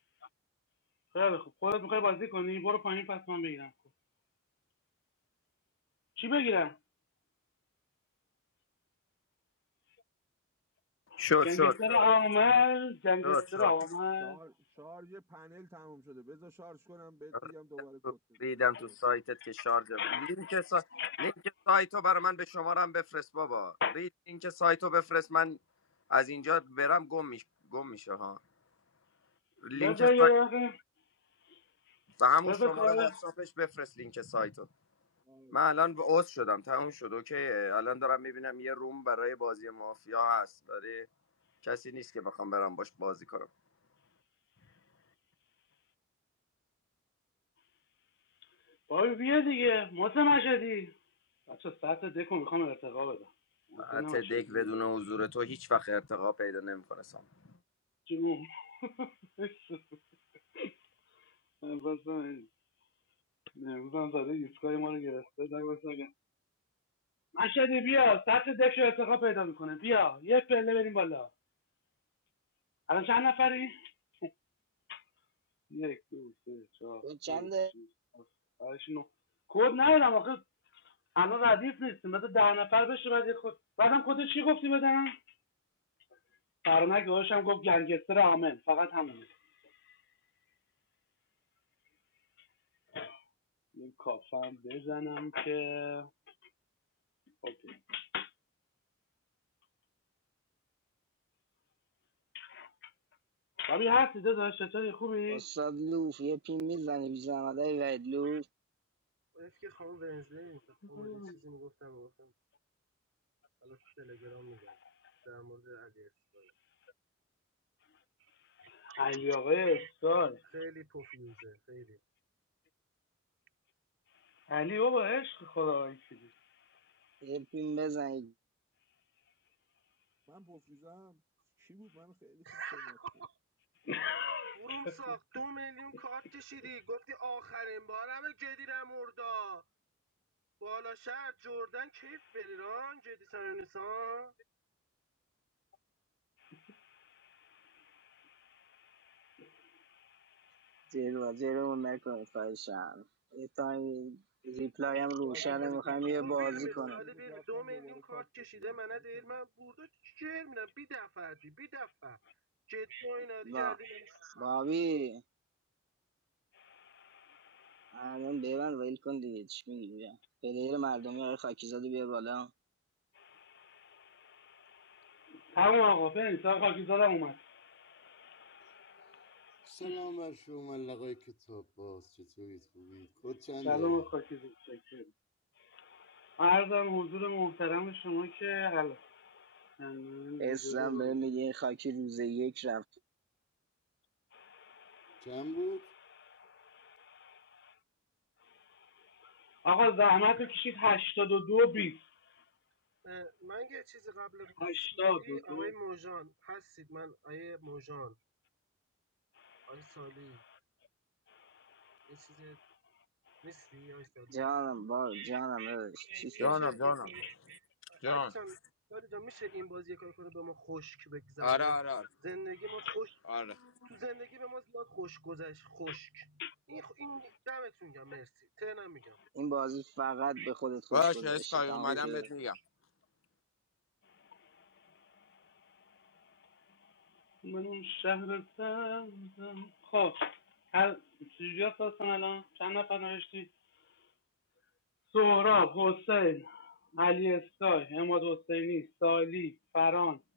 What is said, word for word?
خیلی خوب، خودت میخوای بازی کنی برو پایین، پس من بگیرم. خب چی بگیرم؟ شد شد گنگستر آمد، شد گنگستر شد آمد. شار... شارژ پنل تموم شده، بذار شارژ کنم بهت بگم دوباره کد بده. ریدم تو سایتت که شارژ لینک سا... لینک سایتو برای من به شمارم بفرست بابا. رید لینک سایتو بفرست، من از اینجا برم گم میش گم میشه ها. لینک بذار یه سایت دقیقه به همون بذار شماره کار واتساپش بفرست لینک سایتو. من الان به عضو شدم، تموم شد، اوکیه. الان دارم میبینم یه روم برای بازی مافیا هست، برای کسی نیست که بخوام برم باش بازی کنم. بابی بیا دیگه محسن مشهدی. بچه سطح دکو میخوام ارتقا بدم. سطح دک بدون حضور تو هیچ وقت ارتقا پیدا نمیکنه سام. جمون نمیدونم زده ایسکای ما رو گرفته. مشهدی بیا سطح دک رو ارتقا پیدا میکنه. بیا یک پله بریم بالا. الان چند نفری؟ یک دو سه چهار چنده؟ هشت نه. کد ندارم آخه الان ردیف نیستیم. مثلا ده نفر بشه بعد یه خود بعدم کد چی گفتی بدم؟ فرانک داشتم گفت گنگستر آمن، فقط همونه. این کافم بزنم که اوکی. بابی هستی داداش؟ چطوری خوبی؟ استاد لوف یه پیم میزنی بی زحمت های وید لوف؟ باید که خانم ونزلی نیست خانم یه چیزی میگفتم میگفتم حالا تلگرام میگم در مورد علی اسکای. علی آقای اسکای خیلی پوفیوزه، خیلی علی بابا عشق خدا وکیلی. یه پیم بزنید. من پوفیوزم چی بود؟ من خیلی خوب برون ساخت دو میلیون کارت کشیدی گفتی آخرین بارم جدی رموردا بالا شهر جردن کیف بریران جدی سرانیسان. زیرو زیرو نکنید خواهشم. یه تایم ریپلای هم روشنه، میخوایم یه بازی کنم. دو میلیون کارت کشیده منه دیر من برده چیر میرم بی دفعه دی بی دفعه جدی اینا دیگه. بابی الان ببند ویل کن دیگه. چی میگی؟ بیا پلیر مردمی آقای خاکیزاده بیا بالا. تمام آقا ببین سر خاکیزاده اومد. سلام بر شما ملقای کتاب باز، چطورید؟ خوبید؟ کد چنده؟ سلام خاکیزاده. شکر عرضم حضور محترم شما که حالا اسلام به میگه خاکی روز یک رفت. چند بود؟ آقا زحمت رو کشید هشتاد و دو بیست. من یه چیزی قبل هشتاد و دو. آقای موجان هستید؟ من آقای موجان آقای سالی یه چیزی نیستی آقای سالی؟ جانم با جانم داداش. جانم جانم جان سالی جان میشه این بازی کار کنه به ما خشک بگذره؟ آره آره آره زندگی ما خشک. آره تو زندگی به ما زیاد خوش گذشت. خشک این خ... این دمتون میگم مرسی. تنم میگم این بازی فقط به خودت خوش گذشت. باشه اسکای اومدم بهت میگم. من اون شهر سبزم. خب هر چیزی هست هستن الان؟ چند نفر نوشتی؟ سهراب، حسین، علی اسکای، حماد حسینی، سالی، فران،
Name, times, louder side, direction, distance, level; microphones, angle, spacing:
voice 1, 1.1-3.7 6.2-6.7 11.1-14.4 20.0-20.5 21.0-21.3 23.8-23.9 29.7-30.7 32.5-33.1 48.9-50.9 51.5-53.2 53.7-54.7 58.1-59.1 59.4-59.8 60.6-60.7 61.6-62.5 63.6-66.1 67.4-71.3 72.9-73.8 74.2-74.3 74.9-75.0 75.7-77.0 77.3-77.5 78.6-79.1 79.5-80.4 81.2-85.2 86.6-89.3 92.9-93.2 93.8-96.1 97.4-98.3 102.3-102.7 103.6-105.4 110.9-111.4 119.0-120.4 124.5-126.0 133.9-134.6 175.5-177.4 178.2-179.1 179.8-179.9 183.6-185.0 186.4-189.0 189.8-191.2 194.8-194.9 199.6-202.0 204.6-205.7 222.9-223.0 226.4-226.5 237.4-240.4 240.7-241.0 241.4-243.5 245.1-250.2, left 4 dB, 55° left, 0.7 m, -30 dB
voice 2, 11.2-12.0 13.2-13.7 18.4-20.8 21.2-21.3 21.7-25.6 26.1-27.4 27.7-28.4 29.6-30.3 32.2-34.7 35.5-41.1 41.6-43.5 53.8-57.2 216.4-217.1 218.0-218.3 221.4-222.0 223.3-223.7 230.9-232.5, left 5 dB, 80° left, 1.0 m, -31 dB
voice 3, 14.2-18.9 35.3-35.6 130.3-131.2 131.6-133.0 154.8-158.2 158.5-159.3, right 1 dB, 15° right, 2.0 m, -54 dB
voice 4, 77.0-77.7 105.3-108.5 127.2-128.3 150.9-153.0 153.3-157.0 163.5-163.8 164.4-165.2 167.9-170.2 170.4-172.5 190.4-192.8 214.3-216.0 216.4-216.6 229.4-232.3, right 5 dB, 55° right, 0.4 m, -35 dB
voice 5, 109.3-112.3 113.6-114.8 115.2-116.1 116.3-116.5 118.6-119.4 119.6-119.9 120.1-120.3 120.5-122.0 132.4-133.3 134.5-139.6 140.6-144.3 154.9-162.2 162.7-164.5 200.4-200.5 203.0-208.1 209.7-210.4 212.1-212.6 213.4-214.5 215.1-217.6 217.9-218.6 218.9-221.8 222.2-223.2 223.8-229.2 230.4-230.5 231.9-232.0, right 3 dB, 80° right, 5.1 m, -44 dB
voice 6, 179.0-179.3 179.7-184.0 195.2-195.9, left 1 dB, 35° left, 3.8 m, -43 dB
head